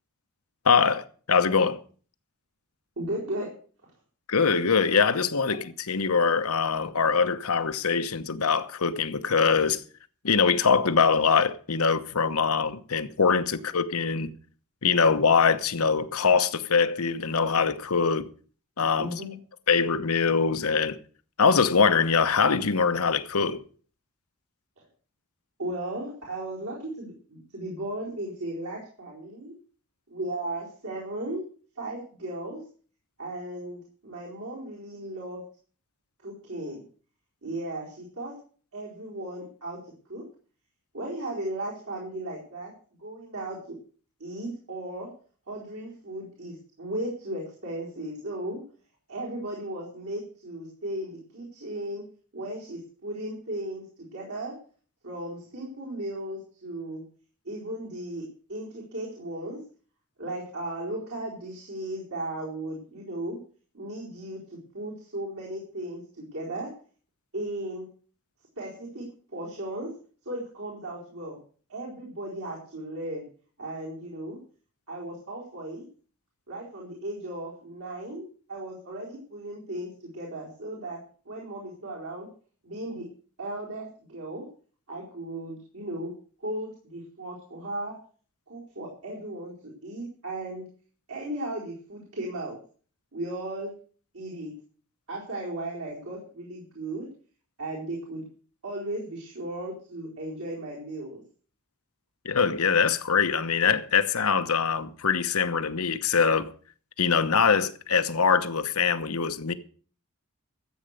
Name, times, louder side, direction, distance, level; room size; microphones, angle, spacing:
voice 1, 0.6-1.8 4.3-9.8 10.2-14.3 14.8-18.3 18.8-19.1 19.7-21.0 21.4-23.6 102.2-106.5 107.0-109.5, left 5 dB, 70° left, 1.0 m, -23 dB
voice 2, 3.0-3.5 5.5-5.6 19.0-19.4 24.8-24.9 25.6-29.5 30.1-31.4 31.8-32.6 33.2-35.4 36.2-36.8 37.4-38.3 38.7-39.8 40.1-40.2 40.9-42.7 43.0-43.6 44.2-45.1 45.5-48.6 49.1-52.0 52.3-54.5 55.0-57.0 57.4-59.6 60.2-63.4 63.7-66.7 67.3-67.9 68.6-69.1 69.3-69.9 70.2-71.4 71.7-73.2 73.6-74.4 74.9-75.8 76.5-81.0 81.3-82.3 82.6-83.0 83.4-84.4 84.9-86.1 86.4-87.9 88.5-90.6 91.1-92.6 93.1-93.7 94.1-94.5 95.1-97.1 97.6-98.2 98.6-101.2, right 1 dB, 70° right, 4.2 m, -36 dB
13.5 x 8.1 x 6.6 m
head